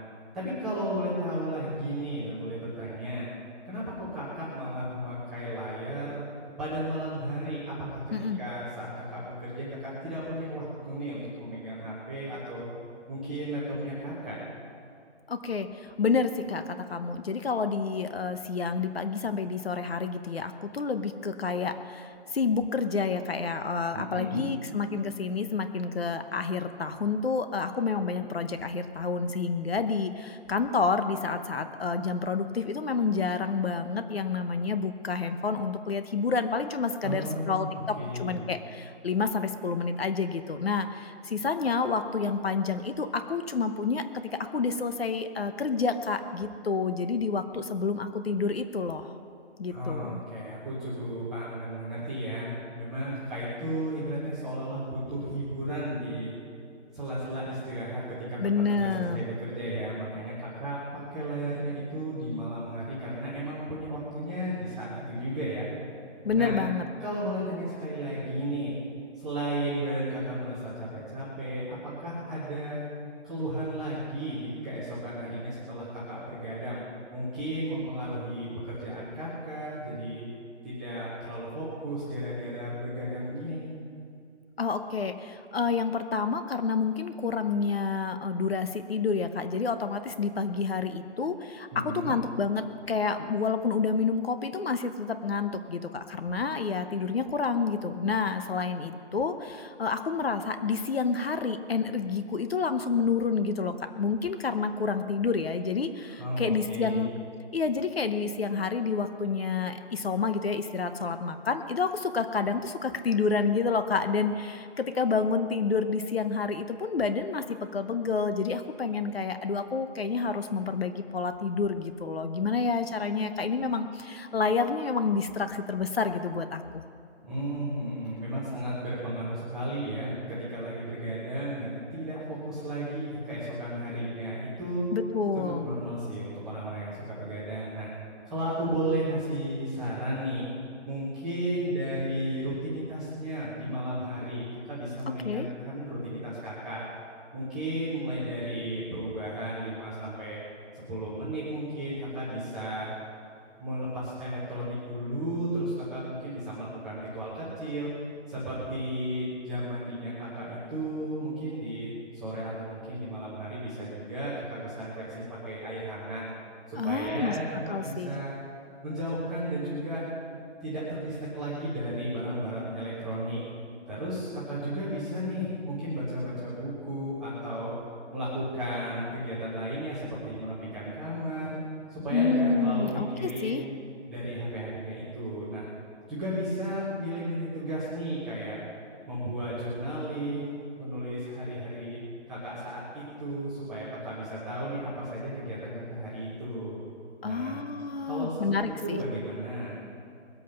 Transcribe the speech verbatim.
Tapi kalau boleh tahu lagi nih, boleh bertanya, kenapa kok Kakak malah memakai layar pada malam hari? Apakah Mhm. ketika saat Kakak bekerja, Kakak tidak punya waktu nih untuk memegang H P atau mungkin laptopnya Kakak? Oke, bener sih Kak, kata kamu. Jadi kalau di, eee, siang, di pagi sampai di sore hari gitu ya, aku tuh lebih ke kayak sibuk kerja ya Kak ya, eee, apalagi Mhm. semakin ke sini, semakin ke akhir tahun tuh, eee, aku memang banyak project akhir tahun. Sehingga di kantor, di saat-saat, eee, jam produktif itu memang jarang banget yang namanya buka handphone untuk lihat hiburan, paling cuma sekadar scroll Oh, TikTok, cuman kayak oke. lima sampai sepuluh menit aja gitu. Nah, sisanya waktu yang panjang itu aku cuma punya ketika aku udah selesai, eee, kerja Kak, gitu. Jadi di waktu sebelum aku tidur itu loh, gitu. Oke, aku cukup paham dan mengerti ya. Memang Kakak itu ibaratnya seolah-olah butuh hiburan di sela-sela istirahat ketika Kakak sudah selesai Bener. bekerja ya. Makanya Kakak pakai layarnya itu di malam hari karena emang punya waktunya di saat itu juga ya. Bener Nah, banget. kalau boleh tanya sekali lagi nih, selain badan Kakak merasa capek-capek, apakah ada keluhan lagi di keesokan harinya setelah Kakak bergadang? Mungkin mempengaruhi pekerjaan Kakak, jadi tidak terlalu fokus gara-gara bergadang gini? Oh, oke. Eee, yang pertama karena mungkin kurangnya, eee, durasi tidur ya, Kak. Jadi otomatis di pagi hari itu, aku tuh Mhm. ngantuk banget, kayak walaupun udah minum kopi tuh masih tetap ngantuk gitu, Kak, karena ya tidurnya kurang gitu. Nah, selain itu, eee, aku merasa di siang hari energiku itu langsung menurun gitu loh, Kak. Mungkin karena kurang tidur ya, jadi kayak Oh, di siang oke. iya, jadi kayak di siang hari di waktunya isoma gitu ya, istirahat sholat makan, itu aku suka kadang tuh suka ketiduran gitu loh, Kak, dan ketika bangun tidur di siang hari itu pun badan masih pegel-pegel. Jadi aku pengen kayak, "Aduh aku kayaknya harus memperbaiki pola tidur," gitu loh. Gimana ya caranya, Kak? Ini memang layarnya memang distraksi terbesar gitu buat aku. Mmm, mhm. Memang sangat berpengaruh sekali ya ketika lagi begadang dan tidak fokus lagi di keesokan harinya. Itu cukup Betul. normal sih untuk orang-orang yang suka begadang. Nah, kalau aku boleh kasih saran nih, mungkin dari rutinitasnya di malam hari, Kakak bisa Oke. meningkatkan rutinitas Kakak. Mungkin mulai dari perubahan lima sampai sepuluh menit mungkin Kakak bisa melepas elektronik dulu, terus Kakak mungkin bisa melakukan ritual kecil, seperti jam mandinya Kakak itu mungkin di sore atau mungkin di malam hari bisa juga Kakak bisa refreshing pakai air hangat, Oh, supaya masuk Kakak akal sih. bisa menjauhkan dan juga tidak ter-distract lagi dari barang-barang elektronik. Terus Kakak juga bisa nih mungkin baca-baca buku atau melakukan kegiatan lainnya seperti merapikan kamar, supaya nggak Mmm, terlalu oke sih. mikirin dari H P-H P-nya itu. Nah, juga bisa milih-milih tugas nih kayak membuat journaling, menulis hari-hari Kakak saat itu, supaya Kakak bisa tahu nih apa saja kegiatan Kakak hari itu. Nah, kalau Oh, seperti menarik itu sih. bagaimana?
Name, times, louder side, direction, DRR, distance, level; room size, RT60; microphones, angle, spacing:
voice 1, 0.3-3.2 3.6-6.2 6.6-12.6 13.1-14.4 23.9-24.5 37.0-37.6 38.0-38.5 49.7-56.3 56.9-58.4 58.7-65.7 66.3-66.5 67.0-68.7 69.2-72.8 73.2-76.8 77.1-80.2 80.6-83.7 91.7-92.1 106.1-107.1 127.2-134.9 135.3-137.9 138.2-140.4 140.8-146.8 147.3-150.4 150.9-152.9 153.6-157.9 158.3-166.2 166.7-168.3 168.8-170.0 170.6-173.4 173.9-177.7 178.1-181.5 181.9-183.7 184.1-185.7 186.1-188.6 189.1-192.0 192.3-196.7 197.2-197.6 198.0-198.4 198.6-199.7, right 1 dB, ahead, -14 dB, 0.9 m, -34 dB
voice 2, 15.3-44.0 44.5-49.1 49.6-50.2 58.4-59.3 66.2-66.8 84.6-107.1 107.5-126.8 134.9-135.7 145.2-145.5 166.8-167.4 167.7-168.2 182.1-183.6 197.2-199.0, left 5 dB, 55° left, 9 dB, 0.9 m, -29 dB
21.5 x 8.4 x 5.7 m, 2.4 s
hypercardioid pair, 170°, 36 cm